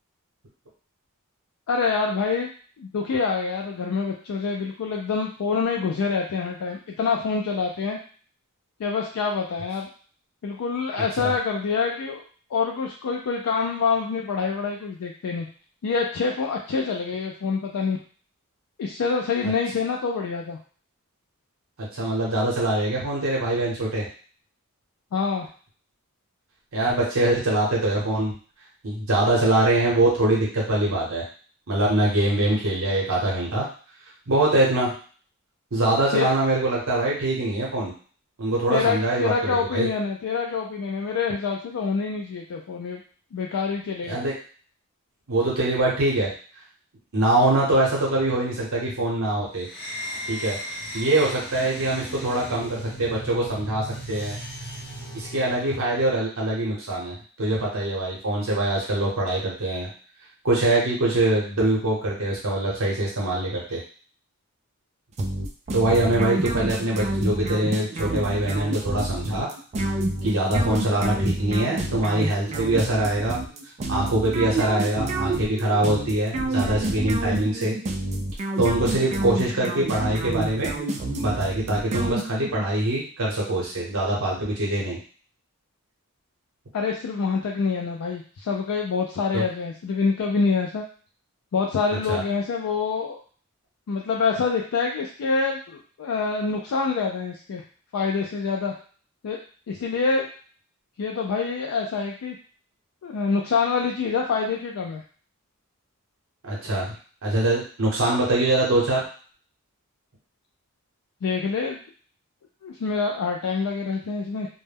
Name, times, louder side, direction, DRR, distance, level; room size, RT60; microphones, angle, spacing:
voice 1, 1.7-2.5 2.8-8.0 8.8-9.9 10.4-12.2 12.5-15.5 15.8-18.0 18.8-20.6 25.1-25.5 36.1-36.2 38.7-43.0 43.3-44.2 86.7-90.8 91.5-93.2 93.9-97.6 97.9-98.7 99.2-99.4 99.7-100.3 101.0-102.4 103.0-105.0 111.2-111.8 112.6-114.5, left 5 dB, 75° left, 0 dB, 0.3 m, -26 dB
voice 2, 21.9-24.1 26.7-28.3 28.8-31.2 31.7-33.7 34.3-34.9 35.7-37.9 38.4-39.9 44.1-44.3 45.3-46.3 47.1-49.7 50.3-50.6 50.9-54.4 55.1-59.9 60.4-63.8 65.7-69.5 70.2-73.4 73.9-77.7 78.6-80.7 81.1-85.0 89.3-89.4 92.1-92.2 106.4-106.9 107.2-109.0, right 1 dB, 65° right, -4 dB, 0.8 m, -23 dB
sound 1, 49.6-56.2, equal, 50° left, 0.9 m, -36 dB
sound 2, 65.2-82.7, right 2 dB, 30° right, 0.3 m, -28 dB
2.1 x 2.1 x 3.3 m, 0.42 s
head